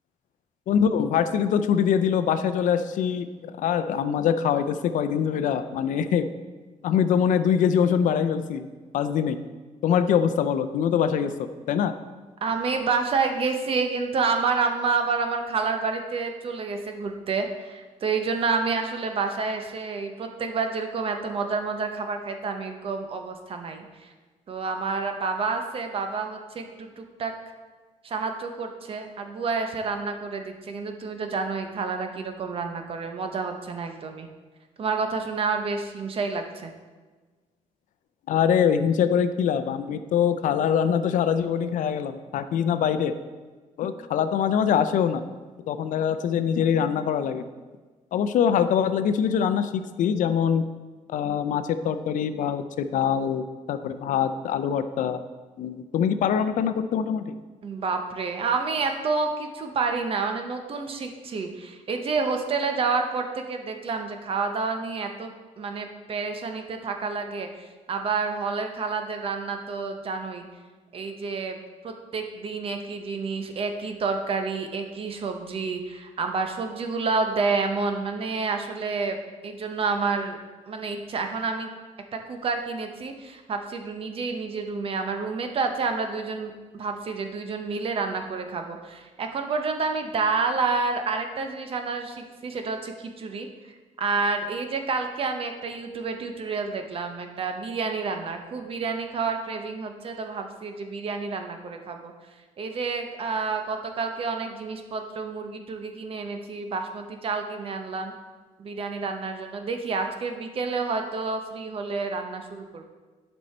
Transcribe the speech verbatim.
বন্ধু, ভার্সিটি তো ছুটি দিয়ে দিল, বাসায় চলে আসছি। আর আম্মা যা খাওয়াইতেছে কয়দিন ধরে, মানে আমি তো মনে হয় দুই কেজি ওজন বাড়াই ফেলছি পাঁচ দিনেই। তোমার কি অবস্থা বলো? তুমিও তো বাসায় গেছো, তাই না? আমি বাসায় গেছি, কিন্তু আমার আম্মা আবার আমার খালার বাড়িতে চলে গেছে ঘুরতে। তো এই জন্য আমি আসলে বাসায় এসে এই প্রত্যেকবার যেরকম এত মজার মজার খাবার খাইতাম এরকম অবস্থা নাই। তো আমার বাবা আছে, বাবা হচ্ছে একটু টুকটাক সাহায্য করছে, আর বুয়া এসে রান্না করে দিচ্ছে। কিন্তু তুমি তো জানোই খালারা কিরকম রান্না করে, মজা হচ্ছে না একদমই। তোমার কথা শুনে আমার বেশ হিংসাই লাগছে। আরে হিংসা করে কি লাভ? আমি তো খালার রান্না তো সারা জীবনই খাওয়া গেলাম, থাকি না বাইরে। ও খালা তো মাঝে মাঝে আসেও না, তো তখন দেখা যাচ্ছে যে নিজেরই রান্না করা লাগে। অবশ্য হালকা পাতলা কিছু কিছু রান্না শিখছি, যেমন আহ মাছের তরকারি বা হচ্ছে ডাল, তারপরে ভাত, আলু ভর্তা। উম, তুমি কি পারো রান্না টান্না করতে মোটামুটি? বাপরে, আমি এত কিছু পারি না, মানে নতুন শিখছি। এই যে হোস্টেলে যাওয়ার পর থেকে দেখলাম যে খাওয়া দাওয়া নিয়ে এত মানে পেরেশানিতে থাকা লাগে। আবার হলের খালাদের রান্না তো জানোই, এই যে প্রত্যেক দিন একই জিনিস, একই তরকারি, একই সবজি। আবার সবজিগুলাও দেয় এমন, মানে আসলে এই জন্য আমার মানে ইচ্ছা এখন আমি একটা কুকার কিনেছি। ভাবছি রু- নিজেই নিজের রুমে, আমার রুমমেটও আছে, আমরা দুইজন ভাবছি যে দুইজন মিলে রান্না করে খাবো। এখন পর্যন্ত আমি ডাল আর আরেকটা জিনিস রান্না শিখছি, সেটা হচ্ছে খিচুড়ি। আর এই যে কালকে আমি একটা ইউটিউবে টিউটোরিয়াল দেখলাম একটা বিরিয়ানি রান্নার, খুব বিরিয়ানি খাওয়ার ক্রেভিং হচ্ছে, তো ভাবছি যে বিরিয়ানি রান্না করে খাবো। এই যে আহ গতকালকে অনেক জিনিসপত্র মুরগি টুরগি কিনে এনেছি, বাসমতি চাল কিনে আনলাম বিরিয়ানি রান্নার জন্য। দেখি আজকে বিকেলে হয়তো ফ্রি হলে রান্না শুরু করবো।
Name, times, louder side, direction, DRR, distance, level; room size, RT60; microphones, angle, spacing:
voice 1, 0.7-3.3 3.6-6.3 6.8-8.7 8.9-9.4 9.8-11.9 38.3-43.1 43.8-45.2 45.7-47.5 48.1-50.6 51.1-55.2 55.6-57.4, left 8 dB, 75° left, 11 dB, 0.5 m, -23 dB
voice 2, 12.4-24.1 24.5-27.4 28.0-34.3 34.8-36.7 57.6-70.4 70.9-71.6 71.8-80.4 80.7-81.7 82.1-102.1 102.6-108.1 108.6-112.8, right 4 dB, 45° right, 5 dB, 0.8 m, -29 dB
9.4 x 5.4 x 4.3 m, 1.3 s
cardioid pair, 150°, 13 cm